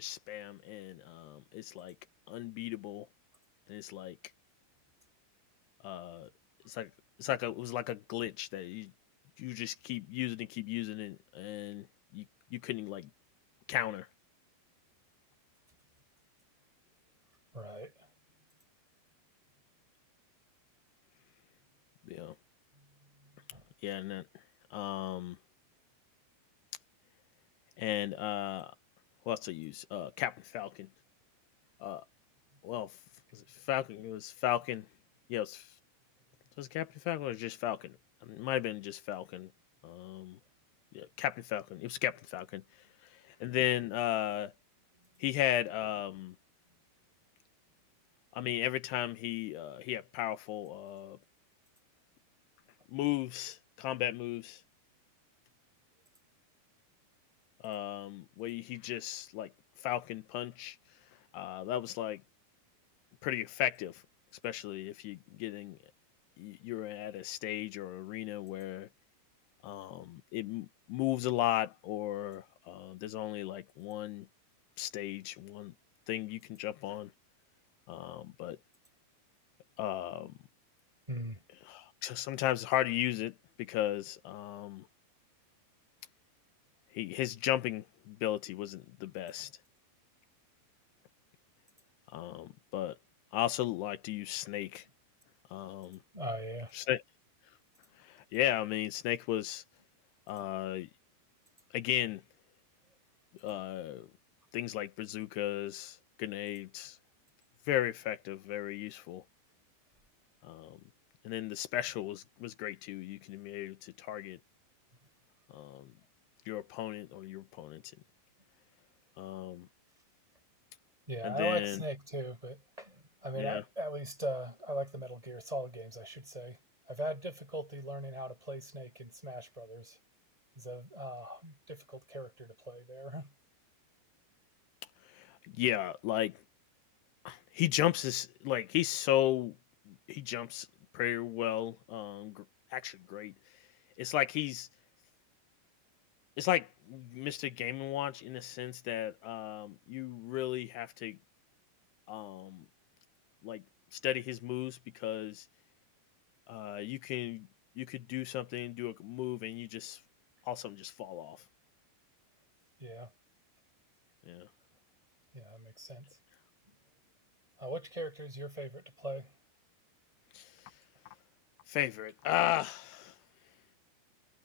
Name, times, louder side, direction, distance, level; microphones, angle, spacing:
voice 1, 0.0-2.0 2.3-3.1 3.7-4.2 5.8-6.3 6.7-6.9 7.2-8.9 9.4-11.9 12.1-12.3 12.5-13.1 13.7-14.1 22.1-22.4 23.8-24.3 24.7-25.4 27.8-28.7 29.3-30.9 31.8-32.0 32.6-33.0 33.3-34.9 35.3-35.7 36.6-38.0 38.2-39.5 39.8-40.4 40.9-42.6 43.1-44.5 45.2-46.4 48.3-51.2 52.9-54.6 57.6-59.5 59.8-60.8 61.3-62.2 63.2-64.0 64.4-65.8 66.4-68.9 69.6-74.3 74.8-75.7 76.1-77.1 77.9-78.6 79.8-80.3 81.7-84.9 86.9-89.5 92.1-93.0 93.3-94.9 95.5-96.0 96.7-97.0 98.0-99.6 100.3-100.9 101.7-102.2 103.4-104.1 104.5-107.0 107.7-109.2 110.4-110.8 111.2-114.4 115.5-115.9 116.5-117.8 119.2-119.7 121.2-121.8 123.4-123.6 135.1-136.4 137.3-139.6 139.9-140.7 140.9-142.4 142.7-143.3 144.0-144.7 146.4-151.2 152.1-152.7 153.4-153.6 153.9-155.5 156.5-157.5 157.8-160.0 160.5-161.4 164.3-164.5 170.3-170.5 171.7-173.2, left 13 dB, 85° left, 3.1 m, -35 dB
voice 2, 17.5-18.1 22.8-22.9 23.2-23.7 81.1-81.4 96.1-96.7 121.1-126.6 126.9-130.0 130.5-133.3 162.8-163.1 165.3-166.2 167.6-169.3, equal, 10° right, 6.6 m, -40 dB
omnidirectional pair, 4.7 m